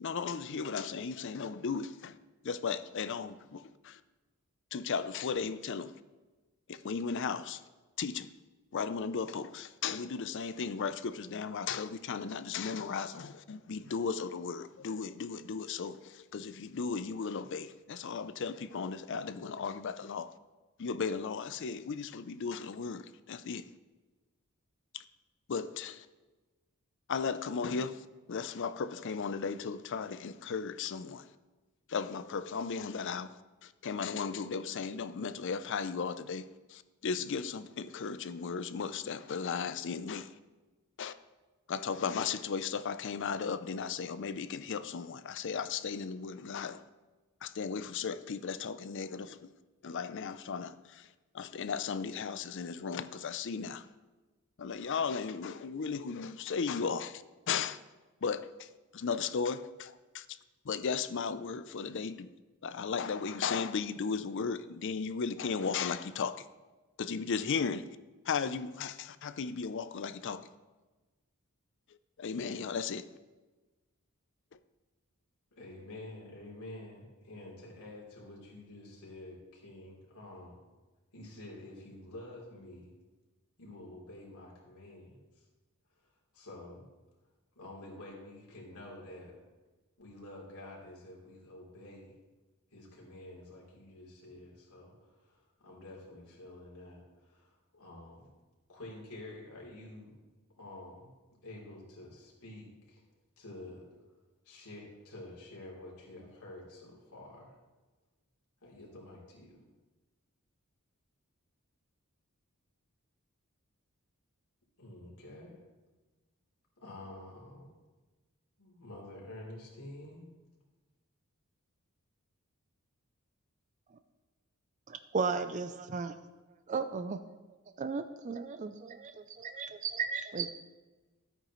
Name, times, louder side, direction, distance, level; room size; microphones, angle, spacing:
voice 1, 0.0-2.2 2.4-4.0 4.7-5.9 6.7-7.6 8.0-8.3 8.7-20.3 20.8-23.6 24.9-25.0 25.5-26.1 27.1-31.3 31.9-40.3 41.0-41.1 41.7-46.8 47.4-49.5 49.8-51.1 51.3-53.9 54.6-57.8 58.2-60.4 60.6-62.3 62.6-66.5 67.0-67.9 68.2-70.5 72.2-73.1, left 5 dB, 55° left, 0.5 m, -36 dB
voice 2, 75.5-80.6 81.1-82.9 83.6-85.4 86.0-86.9 87.5-89.4 90.0-92.1 92.7-98.3 98.7-100.1 100.6-101.1 101.4-103.0 103.4-103.9 104.4-107.6 108.6-109.6 114.8-115.6 116.8-117.7 118.6-120.3, left 1 dB, 85° left, 3.4 m, -49 dB
voice 3, 124.9-126.1 126.7-127.2 127.8-130.5, right 5 dB, 35° right, 0.4 m, -35 dB
13.0 x 9.0 x 3.1 m
head